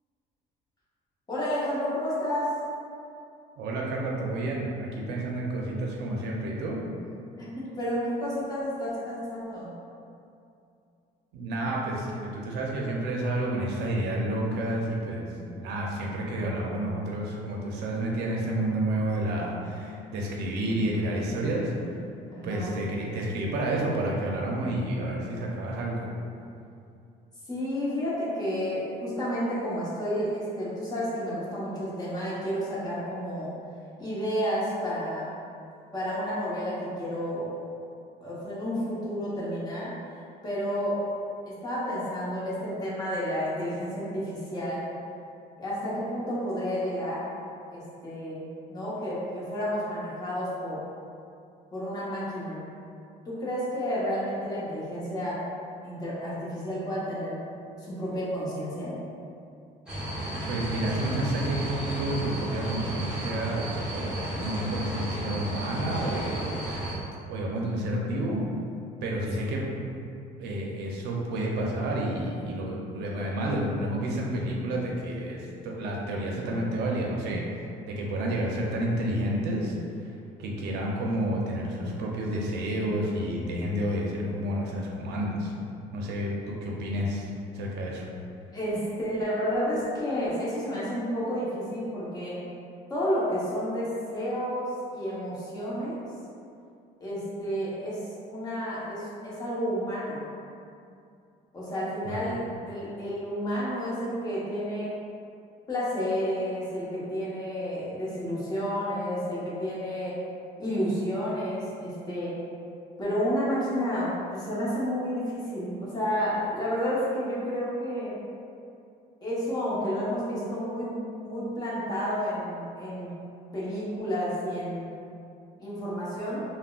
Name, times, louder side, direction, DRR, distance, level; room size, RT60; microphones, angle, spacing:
voice 1, 1.3-2.5 7.4-9.7 22.3-22.8 27.5-33.5 34.0-35.3 35.9-37.6 38.2-40.0 40.4-41.1 41.5-44.9 45.6-47.3 47.7-50.8 51.7-52.7 53.3-55.4 55.8-57.4 57.8-59.0 88.5-92.4 92.9-96.0 97.0-100.2 101.5-105.0 105.7-110.2 110.6-112.4 113.0-118.2 119.2-120.9 121.2-123.1 123.5-124.9 125.6-126.4, equal, 25° left, -8 dB, 0.9 m, -31 dB
voice 2, 3.6-6.8 11.3-21.7 22.4-26.1 60.5-63.6 63.9-66.5 67.3-68.5 69.0-69.7 70.4-77.4 77.9-79.8 80.4-85.5 85.9-88.1, right 1 dB, 80° right, -2 dB, 0.5 m, -30 dB
sound 1, 59.9-66.9, right 1 dB, 5° right, 1.0 m, -33 dB
3.5 x 2.1 x 2.3 m, 2.5 s
cardioid pair, 110°, 17 cm